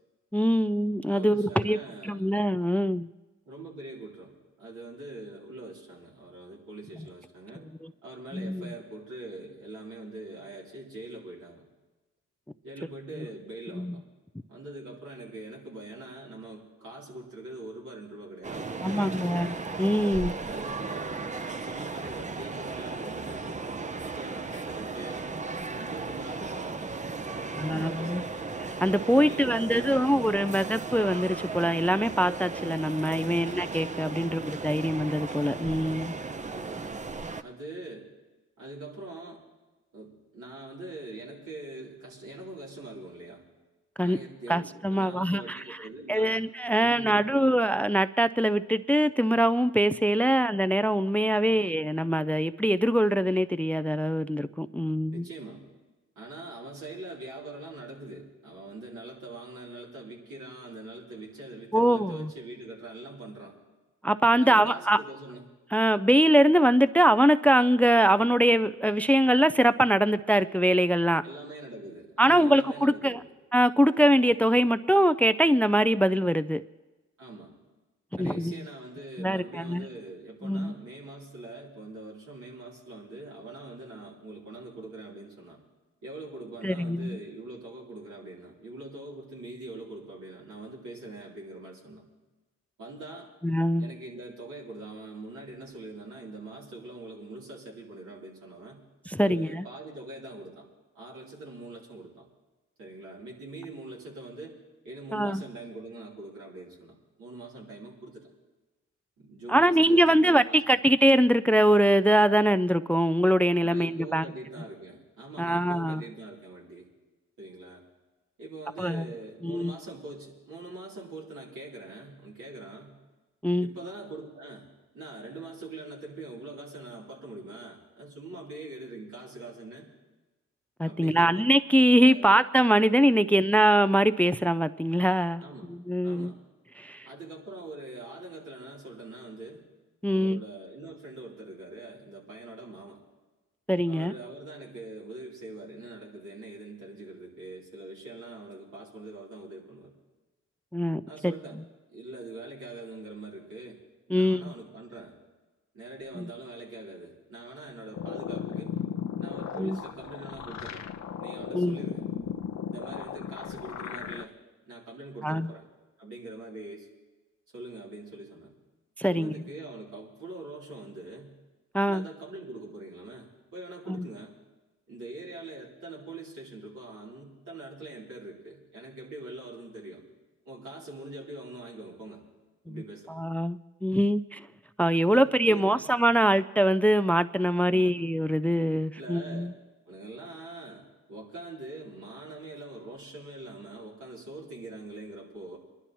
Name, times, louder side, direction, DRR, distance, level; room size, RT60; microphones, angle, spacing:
voice 1, 0.3-1.8 2.0-3.1 8.3-8.7 13.7-13.9 18.8-20.4 27.6-28.2 28.8-36.1 44.0-44.2 44.5-45.6 46.1-55.3 61.7-62.3 64.0-65.0 65.7-71.2 72.2-73.2 73.5-76.6 78.2-78.5 79.2-79.9 80.4-80.7 86.6-87.2 93.4-93.9 99.1-99.6 105.1-105.4 109.5-114.2 115.4-116.0 118.8-119.0 119.4-119.7 123.4-123.7 130.8-135.4 135.7-136.3 136.8-137.1 140.0-140.4 143.7-144.1 150.7-151.3 154.1-154.5 156.2-156.3 159.6-159.8 161.5-161.8 165.2-165.5 169.0-169.3 171.7-172.0 173.9-174.1 182.7-182.8 183.2-184.4 184.8-189.5, equal, 5° left, 13 dB, 0.3 m, -23 dB
voice 2, 1.1-2.2 3.4-7.7 8.0-11.6 12.6-14.0 14.5-19.4 20.4-25.3 25.7-27.0 27.2-28.3 29.1-30.5 34.2-34.5 36.5-37.0 37.4-38.1 38.6-39.4 39.9-43.4 44.0-46.4 46.7-47.5 50.2-50.4 51.4-51.6 55.1-55.6 56.1-63.6 64.3-65.4 71.2-73.2 77.2-77.5 78.1-85.6 86.0-92.0 92.8-93.3 93.8-98.8 99.2-100.6 100.9-102.2 102.8-104.6 104.8-108.3 109.2-110.6 113.6-116.9 117.4-117.8 118.4-123.0 123.6-124.7 124.9-129.9 130.8-131.4 132.1-132.3 135.4-135.7 136.0-136.4 137.0-139.6 140.1-143.0 143.9-149.9 151.1-151.6 151.9-153.8 154.1-155.2 155.7-158.8 159.2-160.9 161.2-162.0 162.7-164.4 164.7-165.7 166.0-166.9 167.5-168.5 169.1-171.3 171.8-174.4 174.9-180.0 180.4-182.2 182.7-183.1 185.1-185.9 187.7-188.0 188.9-189.5 189.8-195.6, right 2 dB, 85° right, -5 dB, 3.3 m, -43 dB
sound 1, 18.4-37.4, right 4 dB, 25° right, 0.7 m, -36 dB
sound 2, 157.9-164.2, left 8 dB, 65° left, 0.7 m, -36 dB
25.5 x 11.5 x 3.0 m, 1.2 s
cardioid pair, 50°, 30 cm